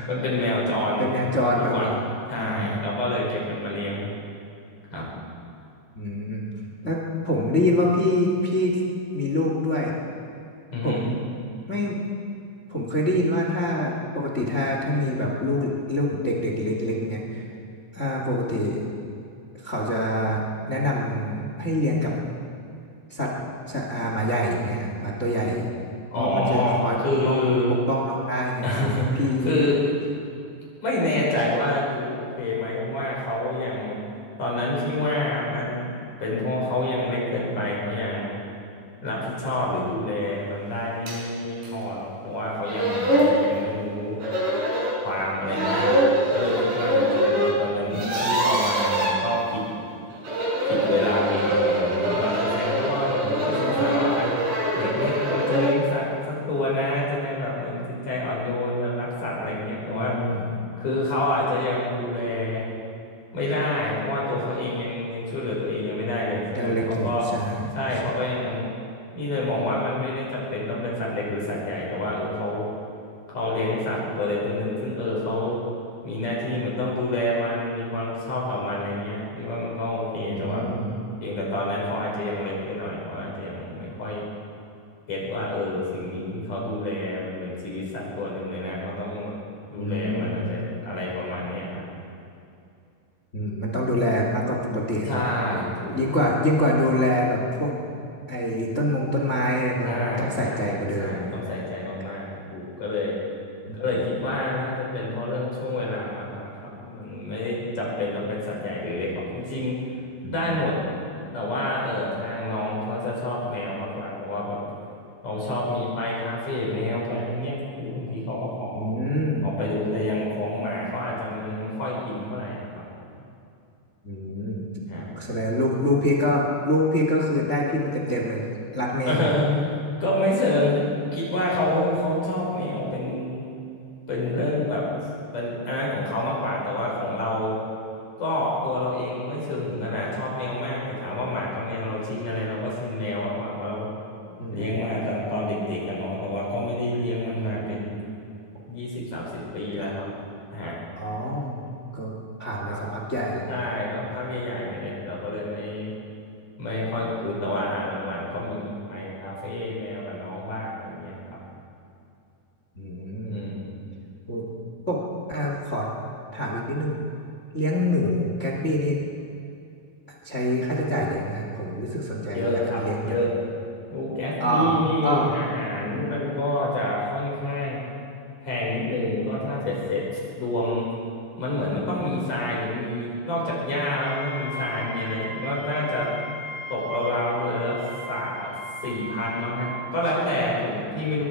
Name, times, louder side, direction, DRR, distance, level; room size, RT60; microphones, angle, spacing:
voice 1, 0.1-1.9 2.3-4.1 4.9-5.1 10.7-11.0 26.1-27.7 28.6-29.8 30.8-34.0 34.4-38.4 39.0-44.2 45.0-45.9 46.3-49.6 50.6-54.3 54.7-60.2 60.8-62.7 63.3-67.3 67.7-68.7 69.1-72.6 73.3-75.6 76.0-80.7 81.2-84.2 85.1-89.4 89.7-91.8 95.1-96.1 99.8-103.1 103.7-109.7 110.3-110.8 111.2-114.6 115.2-118.9 119.4-122.8 124.9-125.0 129.1-129.5 130.0-133.4 134.1-134.8 135.3-137.6 138.2-143.9 144.5-148.0 148.7-150.0 150.5-150.7 152.7-152.8 153.5-155.9 156.6-161.4 163.2-163.7 172.3-173.4 173.9-177.8 178.4-180.9 181.4-186.1 186.7-187.8 188.1-188.5 188.8-191.2, left 1 dB, 45° left, -4 dB, 6.9 m, -28 dB
voice 2, 1.0-2.0 2.3-2.8 5.9-6.4 6.8-8.8 9.1-9.9 10.8-11.2 11.7-12.0 12.7-17.4 17.9-18.8 19.6-20.4 20.7-22.1 23.1-23.3 23.7-25.7 26.1-27.0 27.2-27.6 27.9-28.7 29.2-29.6 47.8-48.0 53.3-53.8 59.9-60.5 66.5-67.7 68.0-68.1 80.2-81.0 89.8-90.5 93.3-95.4 95.9-97.7 98.3-101.4 103.7-104.1 110.2-110.5 118.7-119.5 124.0-124.7 125.0-128.4 128.7-129.3 144.4-144.8 147.3-147.8 149.7-149.9 150.9-151.6 151.9-153.6 162.7-163.5 164.3-164.4 164.9-165.0 165.3-165.9 166.3-167.0 167.5-169.0 170.2-173.2 174.4-175.4, left 1 dB, 25° left, -1 dB, 1.9 m, -26 dB
sound 1, 41.1-41.2 41.6-41.7 42.4-42.5 42.7-43.3 44.2-44.9 45.5-47.5 47.8-49.1 50.1-55.8, equal, 80° right, 8.4 m, -23 dB
Wind instrument woodwind instrument, 184.0-189.9, equal, 70° left, 5.8 m, -36 dB
24.0 x 22.0 x 4.9 m, 2.6 s
omnidirectional pair, 5.0 m